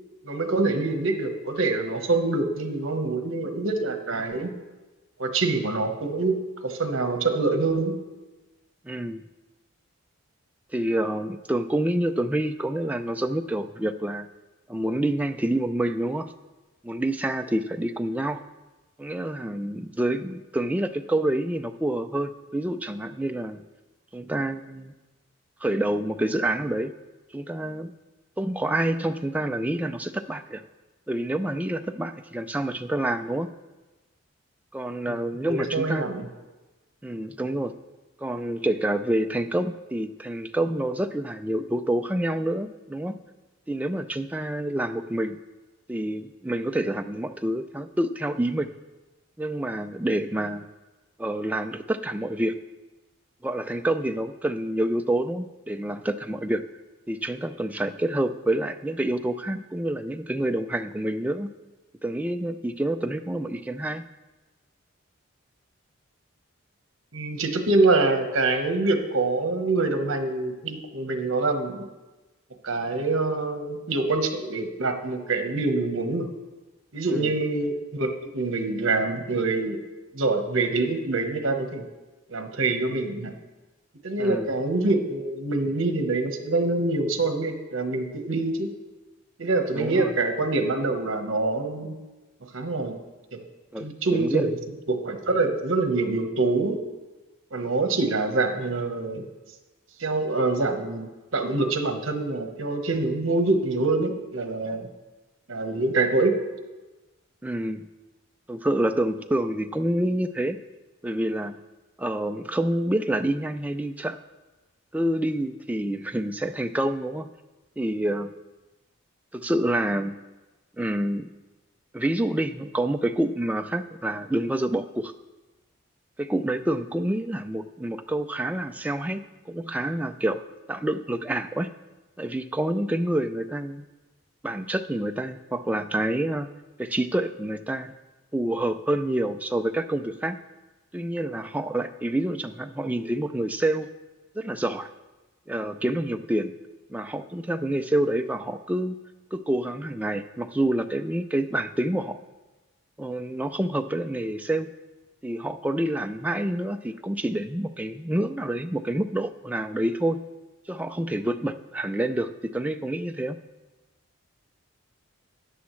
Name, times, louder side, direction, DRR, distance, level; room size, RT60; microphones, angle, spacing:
voice 1, 0.2-4.5 5.2-6.3 6.6-7.9 35.1-35.2 35.5-36.2 67.1-71.9 72.6-76.3 76.9-79.8 80.1-81.8 82.3-83.3 84.0-88.7 89.4-92.0 92.4-93.0 93.3-93.4 93.8-94.6 94.9-96.8 97.5-99.3 100.0-104.9 105.5-106.4, right 3 dB, 70° right, 5 dB, 1.1 m, -25 dB
voice 2, 8.8-9.2 10.7-14.3 14.7-16.3 16.8-18.4 19.0-23.6 24.1-24.9 25.6-26.9 27.3-27.9 28.4-30.6 31.1-33.5 34.7-36.1 37.0-37.7 38.2-43.2 43.7-45.4 45.9-48.7 49.4-50.6 51.2-52.6 53.4-56.6 57.1-61.5 62.0-64.0 77.1-77.3 84.2-84.5 89.7-90.1 93.7-93.9 94.1-94.5 107.4-107.8 108.5-110.6 111.0-111.5 112.0-114.2 114.9-117.3 117.8-118.3 119.3-120.1 120.8-121.3 121.9-125.1 126.2-130.4 130.7-131.7 132.2-133.9 134.4-136.5 136.8-137.9 138.3-140.4 140.9-143.9 144.4-144.9 145.5-146.5 146.9-149.0 149.3-152.2 153.0-154.7 155.2-160.3 160.7-163.4, right 1 dB, 5° right, 7 dB, 0.3 m, -27 dB
13.5 x 9.3 x 3.2 m, 1.1 s
head